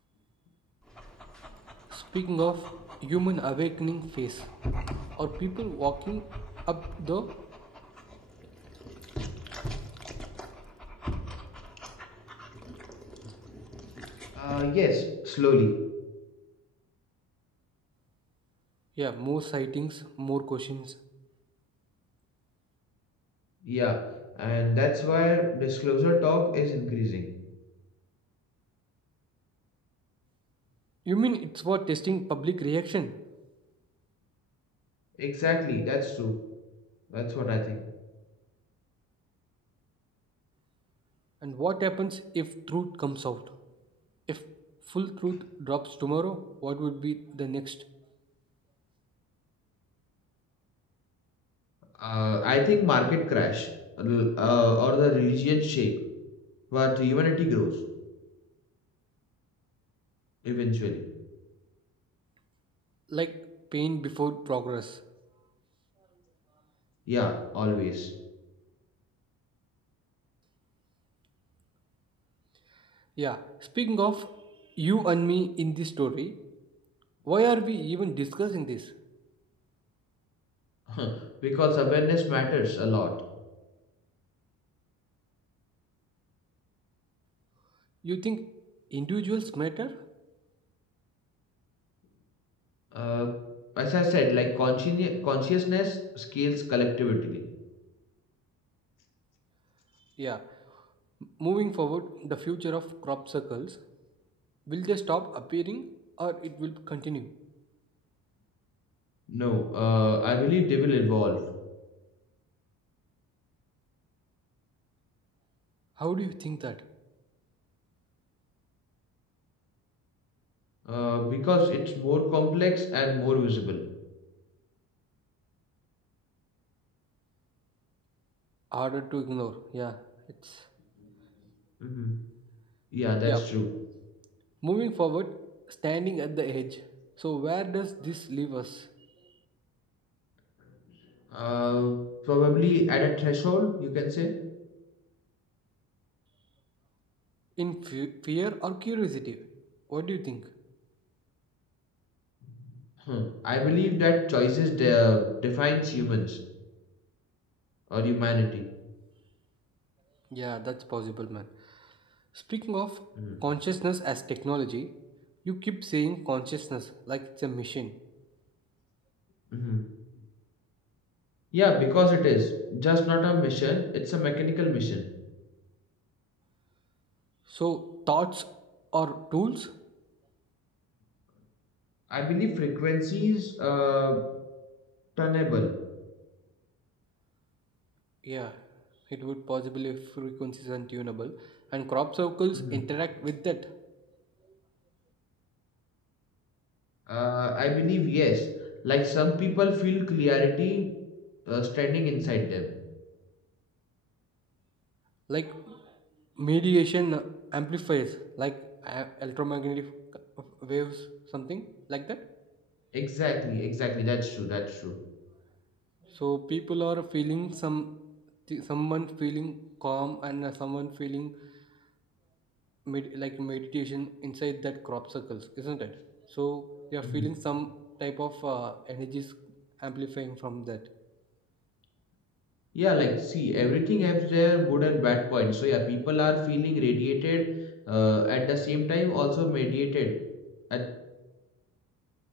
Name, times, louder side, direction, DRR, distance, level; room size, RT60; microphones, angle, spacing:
Dog, 0.8-14.6, equal, ahead, 0.9 m, -41 dB
voice 1, 1.9-2.7 3.0-4.5 5.2-6.2 6.7-7.3 19.0-20.9 31.1-33.1 41.4-43.4 44.3-44.4 44.9-47.8 63.1-63.4 63.7-65.0 73.2-73.4 73.7-74.3 74.8-76.3 77.3-78.9 88.0-88.5 88.9-90.0 100.2-100.8 101.4-103.8 104.7-105.8 106.2-107.3 116.0-116.8 128.7-130.0 130.4-130.7 133.2-133.4 134.6-135.3 135.8-136.8 137.2-138.9 147.6-149.4 149.9-150.4 160.3-161.9 162.5-163.0 163.4-164.9 165.4-167.9 177.5-178.5 178.9-179.7 188.2-188.6 189.1-193.7 205.3-205.9 206.4-209.9 210.6-211.1 211.3-212.2 216.1-217.9 218.5-221.4 222.9-226.0 226.3-227.7 228.0-229.3 229.8-230.8, right 5 dB, 15° right, 13 dB, 0.3 m, -31 dB
voice 2, 14.4-15.7 23.6-24.0 24.4-27.3 35.2-36.4 37.1-37.8 52.0-53.7 54.0-55.9 56.7-57.7 60.4-61.0 67.1-68.1 80.9-83.1 92.9-93.3 93.8-97.4 109.3-111.4 120.9-123.8 131.8-132.1 132.9-133.7 141.3-142.0 142.3-144.3 153.1-156.4 157.9-158.6 163.2-163.4 169.5-169.8 171.5-175.1 182.1-184.2 185.2-185.7 192.5-192.8 197.1-198.5 198.8-200.9 201.5-202.7 212.9-214.9 227.0-227.2 232.7-237.4 237.9-240.1 240.7-240.9, left 4 dB, 60° left, 5 dB, 1.0 m, -25 dB
10.0 x 5.6 x 3.3 m, 1.1 s
cardioid pair, 85°, 36 cm